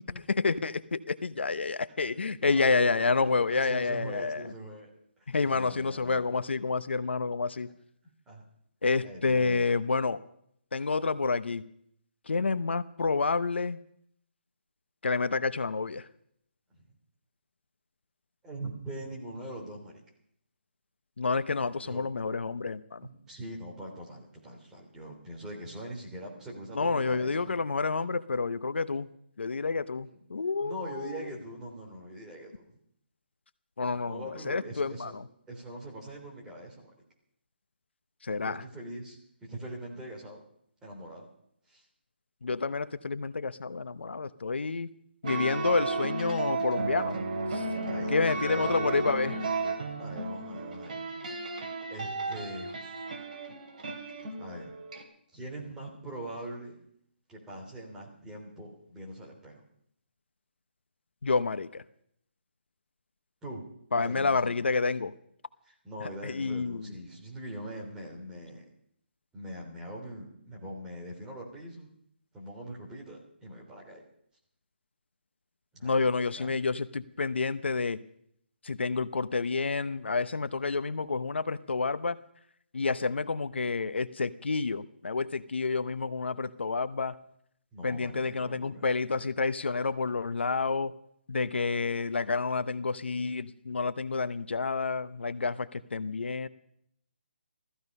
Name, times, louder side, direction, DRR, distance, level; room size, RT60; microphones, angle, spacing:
voice 1, 0.3-4.4 5.3-7.7 8.8-10.2 10.7-11.6 12.3-13.8 15.0-16.0 21.2-23.1 26.7-29.1 29.4-31.2 33.8-35.2 38.2-38.6 42.4-44.9 45.2-47.2 47.5-47.6 48.1-49.4 61.2-61.8 63.9-65.1 66.2-66.9 75.8-78.0 78.6-82.2 82.7-87.2 87.8-90.9 91.3-96.5, left 4 dB, 80° left, 14 dB, 0.9 m, -29 dB
voice 2, 1.9-3.1 3.5-4.9 5.2-6.2 8.2-8.4 9.0-9.7 16.7-16.9 18.4-19.9 21.9-22.1 23.0-27.6 30.0-30.2 30.6-32.5 34.0-35.1 35.5-36.9 38.4-40.4 40.8-41.3 41.7-41.8 47.9-48.1 48.4-48.9 50.0-51.0 51.9-52.9 54.4-54.7 55.3-56.8 57.3-59.6 63.4-63.6 63.9-64.5 65.6-68.6 69.3-71.9 72.3-74.0 75.7-76.5 87.7-88.8, right 1 dB, 10° right, -3 dB, 3.4 m, -42 dB
sound 1, 45.2-55.0, right 3 dB, 40° right, 3.1 m, -34 dB
16.5 x 14.5 x 5.4 m, 0.69 s
hypercardioid pair, 165°, 6 cm